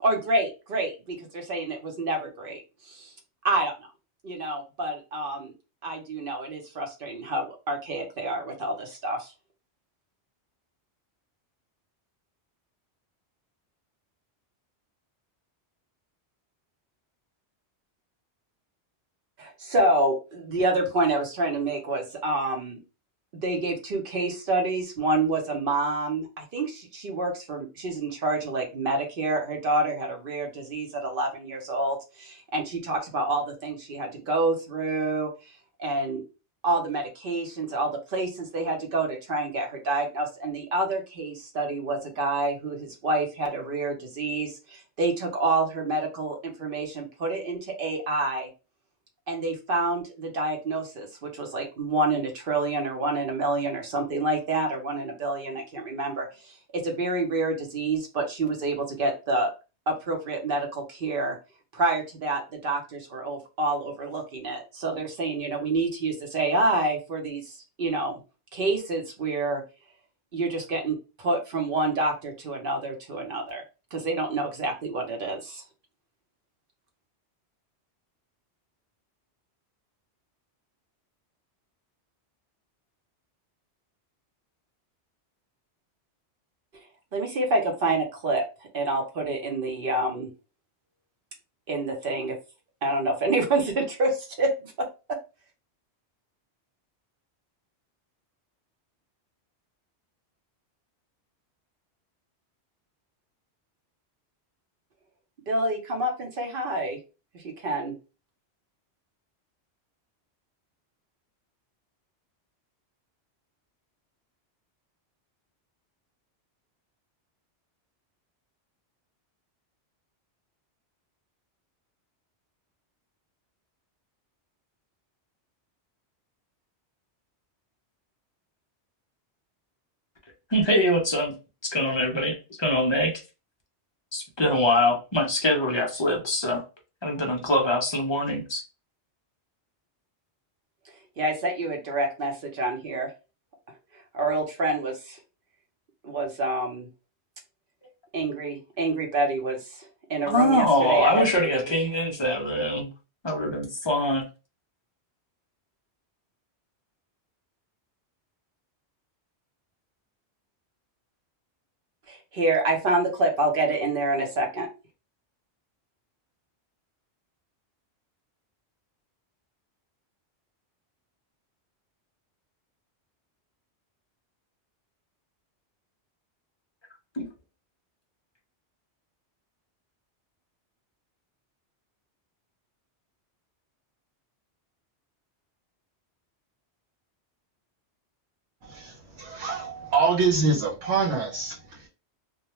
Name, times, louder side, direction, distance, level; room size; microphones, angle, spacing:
voice 1, 0.0-2.6 2.9-3.1 3.4-3.9 4.2-5.5 5.8-9.3 19.4-22.8 23.3-35.3 35.8-36.2 36.6-48.5 49.3-56.3 56.7-59.5 59.9-61.4 61.7-68.2 68.5-69.6 70.3-73.6 73.9-75.6 87.1-88.4 88.7-90.3 91.7-92.4 92.8-95.2 105.5-107.0 107.3-107.9 141.2-143.1 144.1-145.2 146.0-146.9 148.1-151.7 162.1-164.7, right 2 dB, 55° right, 0.9 m, -28 dB
voice 2, 130.5-131.3 131.6-133.1 134.1-136.6 137.0-138.6 150.3-152.9 153.2-154.3 177.2-177.3, left 1 dB, 40° left, 0.4 m, -23 dB
voice 3, 188.6-191.9, right 4 dB, 80° right, 1.0 m, -25 dB
2.3 x 2.1 x 2.9 m
omnidirectional pair, 1.2 m